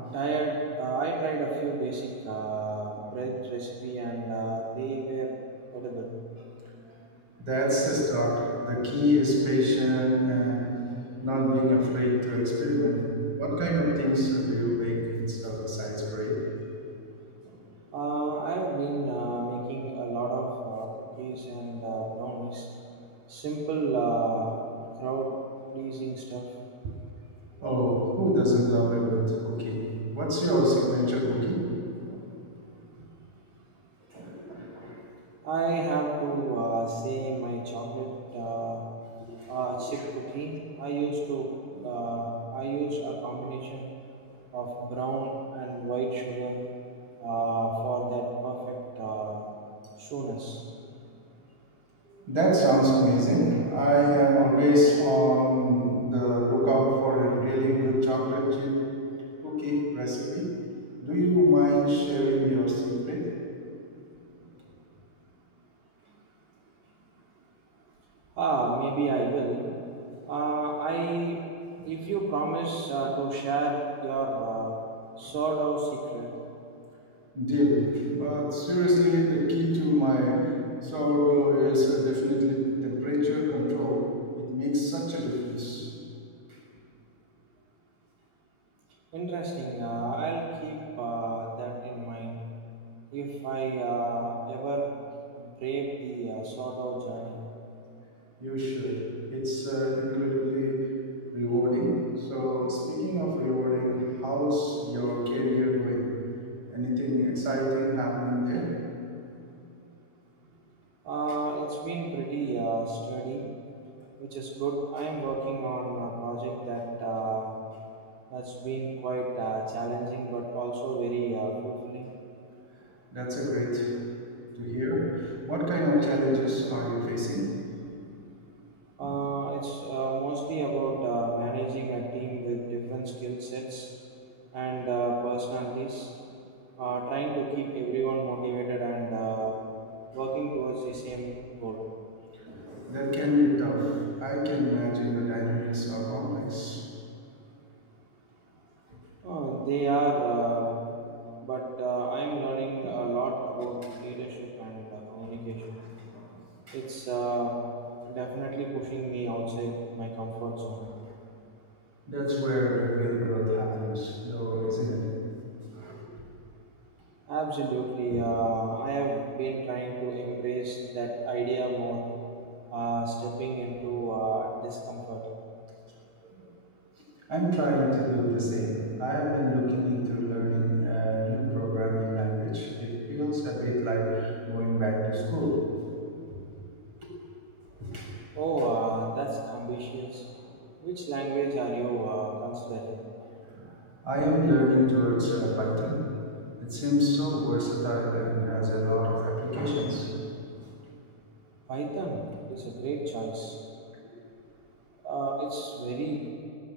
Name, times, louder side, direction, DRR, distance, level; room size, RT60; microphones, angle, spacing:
voice 1, 0.1-5.3 5.7-6.1 17.9-20.9 21.2-22.7 23.3-24.6 25.0-25.3 25.7-26.5 35.4-38.8 39.5-41.5 41.8-43.9 44.5-46.6 47.2-49.5 50.0-50.6 68.4-69.7 70.3-71.4 71.8-74.7 75.2-76.3 89.1-92.4 93.1-94.9 95.4-97.4 111.1-113.4 114.2-117.5 118.3-122.1 129.0-133.9 134.5-136.1 136.8-139.6 140.1-141.8 149.2-150.7 151.4-155.6 156.7-157.6 158.0-160.8 167.3-172.0 172.7-175.2 188.4-190.2 190.8-192.9 201.7-203.6 205.0-206.3, right 3 dB, 75° right, -1 dB, 4.5 m, -31 dB
voice 2, 7.4-10.7 11.2-13.1 13.4-16.4 17.4-17.6 27.5-31.7 32.1-32.3 34.1-35.0 41.7-41.8 52.3-58.8 59.4-60.5 61.0-63.3 75.2-75.4 77.3-80.6 80.8-84.1 84.4-85.9 98.4-99.0 99.3-100.9 101.3-106.1 106.7-108.8 123.1-124.0 124.6-127.6 129.0-129.1 142.4-146.8 155.5-155.7 156.0-156.3 156.7-156.8 158.1-158.2 162.1-165.1 165.7-166.0 168.1-168.2 176.2-176.3 177.3-185.6 187.8-188.1 193.5-193.7 194.0-196.1 196.6-200.1, equal, 30° right, -1 dB, 7.6 m, -26 dB
29.5 x 19.5 x 9.2 m, 2.7 s
omnidirectional pair, 4.7 m